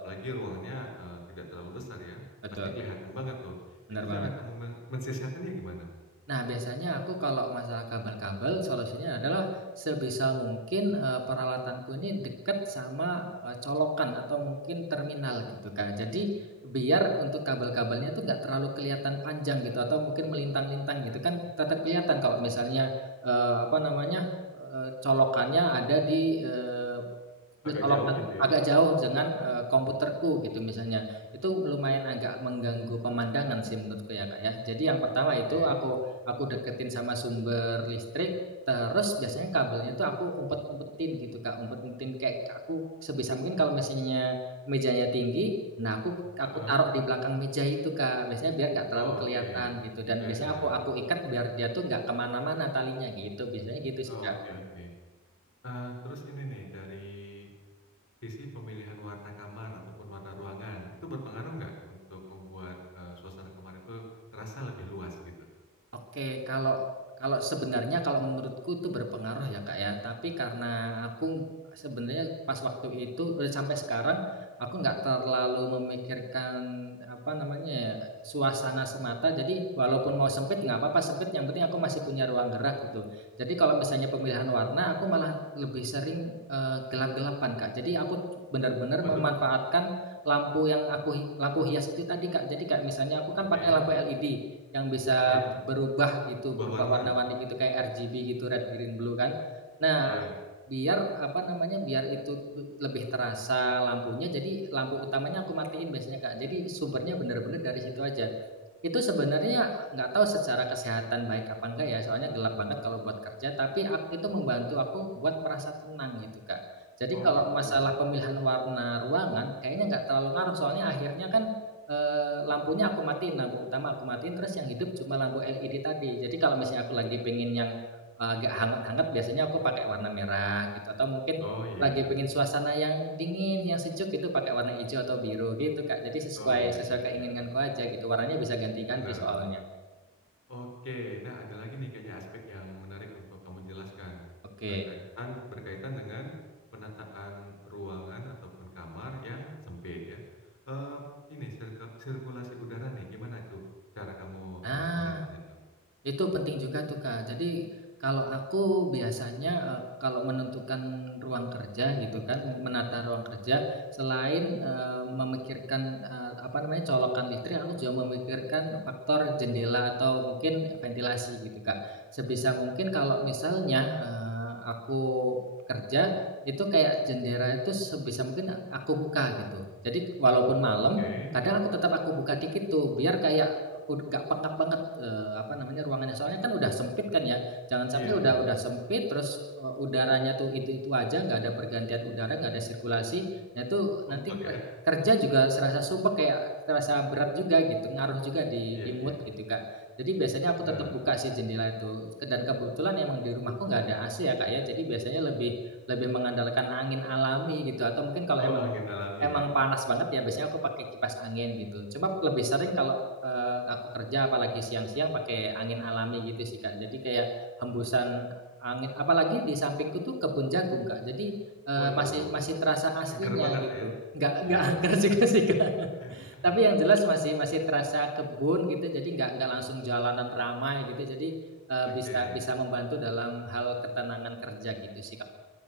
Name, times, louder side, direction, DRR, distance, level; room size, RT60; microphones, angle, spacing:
voice 1, 0.0-2.2 2.7-3.5 4.1-5.9 27.6-28.6 35.5-35.8 46.4-46.8 48.9-49.7 50.2-50.8 54.1-54.9 55.6-57.5 58.2-64.1 64.3-65.5 89.0-89.3 93.5-93.8 95.2-95.5 96.5-97.1 100.0-100.3 117.1-117.3 117.6-117.9 131.4-132.2 136.4-137.5 138.9-139.5 140.5-144.3 144.7-146.3 146.7-150.2 150.7-151.0 151.3-153.6 154.0-155.6 181.0-181.3 187.9-188.5 194.1-194.6 198.7-199.1 200.6-200.9 208.4-209.5 221.8-222.4 223.1-223.9 224.4-224.8 226.0-226.5 231.8-232.4, left 1 dB, 70° left, 3 dB, 5.2 m, -39 dB
voice 2, 2.4-2.7 3.9-4.3 6.3-9.5 9.8-16.3 16.6-22.9 23.2-27.1 27.6-36.0 36.3-38.3 38.7-44.4 44.7-54.3 66.1-66.9 67.2-71.4 71.7-74.2 74.6-83.0 83.4-88.2 88.5-89.9 90.2-94.4 94.7-99.3 99.8-100.2 100.7-108.3 108.8-116.6 117.0-121.5 121.9-127.8 128.2-131.4 131.8-139.6 144.6-144.8 154.6-155.2 156.0-157.6 158.0-163.6 164.0-168.8 169.1-171.8 172.1-176.1 176.4-181.0 181.3-193.2 193.5-194.5 194.9-199.1 199.5-199.6 200.0-205.5 205.9-208.7 209.2-210.7 211.0-217.3 217.6-218.3 218.6-221.3 221.7-231.3 231.7-235.2, right 2 dB, 60° right, 4 dB, 3.1 m, -29 dB
23.0 x 21.0 x 6.4 m, 1.3 s
head